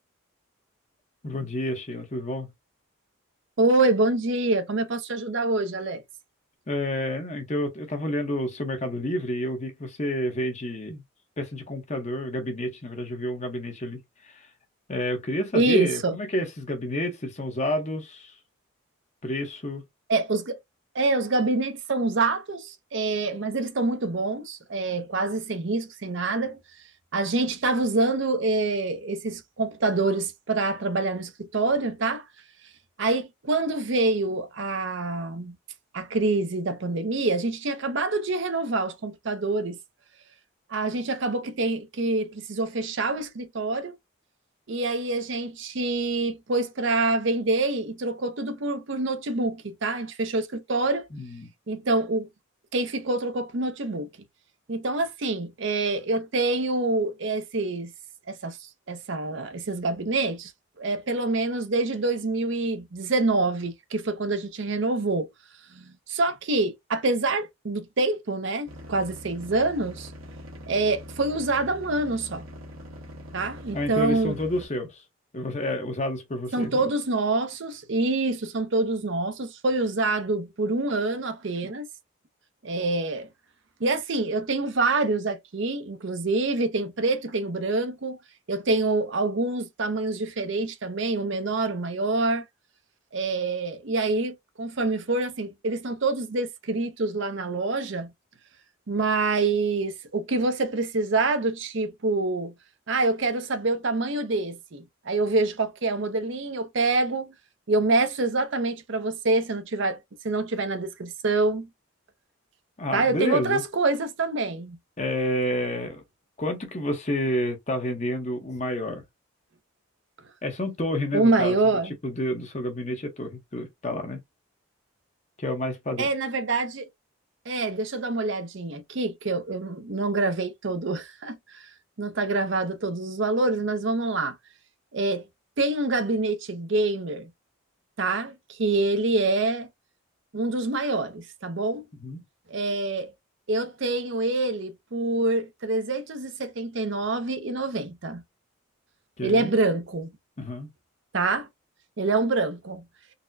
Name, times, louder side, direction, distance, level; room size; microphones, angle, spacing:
voice 1, 1.2-2.5 6.7-11.0 11.4-14.5 14.9-18.3 19.2-19.8 51.1-51.5 73.7-75.0 75.3-76.9 112.8-113.6 115.0-116.0 116.4-119.0 120.4-121.6 122.0-124.2 125.4-126.1 142.0-142.2 149.2-149.5 150.4-150.7, equal, 30° left, 0.8 m, -29 dB
voice 2, 3.6-6.0 15.5-16.2 20.1-20.6 20.9-26.6 27.1-32.3 33.0-35.6 35.9-39.8 40.7-44.0 44.7-51.1 51.7-52.3 52.7-54.1 54.7-57.9 58.3-58.6 58.9-60.5 60.8-65.3 65.7-70.1 70.7-72.4 73.3-74.4 76.5-81.9 82.6-83.3 83.8-88.2 88.5-92.4 93.1-98.1 98.9-102.5 102.9-107.3 107.7-110.0 110.2-111.7 112.9-114.8 121.1-121.9 126.0-126.9 127.5-131.7 132.0-134.4 134.9-135.2 135.6-137.3 138.0-139.7 140.3-141.8 142.5-143.1 143.5-148.2 149.2-150.1 151.1-151.5 152.0-152.8, right 2 dB, 60° right, 0.6 m, -26 dB
sound 1, 68.6-74.7, equal, 75° right, 1.2 m, -43 dB
4.0 x 2.1 x 2.6 m
head